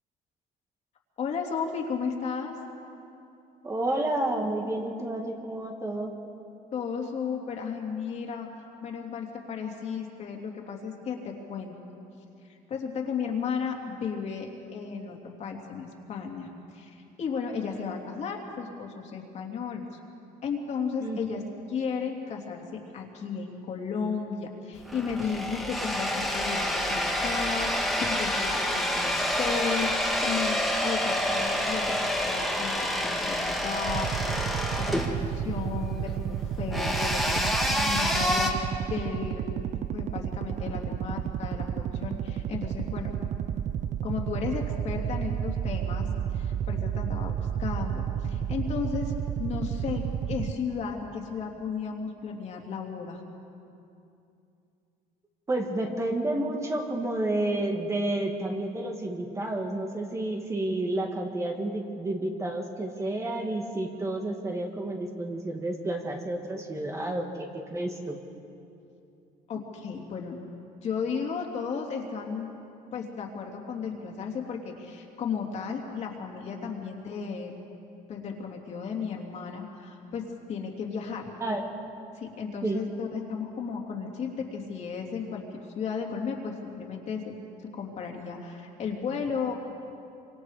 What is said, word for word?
Hola Sofi, ¿cómo estás? Hola, muy bien. ¿Y tú, Angie, cómo va todo? Todo súper. Ay, mira, menos mal que apareciste. Lo que pasa es que te cuento. Resulta que mi hermana vive en otro país, en España. Y bueno, ella se va a casar, su esposo es español. Entonces, ella Ujú. sí quiere casarse aquí en Colombia. Y me dijo que tengo que pedir autorización, que qué tengo que hacer, que me explicara lo que pasó con la situación allá, de la migración, de las mujeres, de los niños, del, pues básicamente de la temática, de la producción. Entonces, bueno, como tú eres experta en estos temas, por eso te andaba buscando. Entonces, no sé qué ciudad, en qué ciudad podíamos planear la boda. Pues depende mucho como de, de también de los invitados. No sé si, si la cantidad de, indi- de invitados que sean y si todos estarían como en disposición de desplazarse a otra ciudad o qué, ¿qué crees tú? Ok, bueno, yo digo, todos están pues de acuerdo con desplazarse porque como tal, la familia también de, pues del prometido de mi hermana, pues tiene que viajar. Ah, Sí, sí. entonces todos estamos como con el chip de que si es en cualquier ciudad de Colombia, pues simplemente se, se compraría el vuelo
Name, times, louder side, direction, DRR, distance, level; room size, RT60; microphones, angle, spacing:
voice 1, 1.2-2.5 6.7-11.7 12.4-19.8 20.4-21.4 21.7-39.5 39.9-43.1 44.0-46.1 46.3-49.1 49.4-53.2 69.5-70.4 70.8-72.5 72.9-77.6 78.1-81.3 82.1-85.4 85.7-87.3 87.6-89.5, left 6 dB, 45° left, 1 dB, 2.9 m, -34 dB
voice 2, 3.6-6.1 21.0-21.2 55.5-68.2 81.4-81.7 82.6-82.8, right 1 dB, 15° right, 2 dB, 1.8 m, -30 dB
sound 1, 24.8-38.5, left 1 dB, ahead, 2.0 m, -28 dB
sound 2, 33.9-50.5, right 9 dB, 45° right, 0.7 m, -31 dB
26.5 x 25.5 x 5.0 m, 2.7 s
cardioid pair, 145°, 16 cm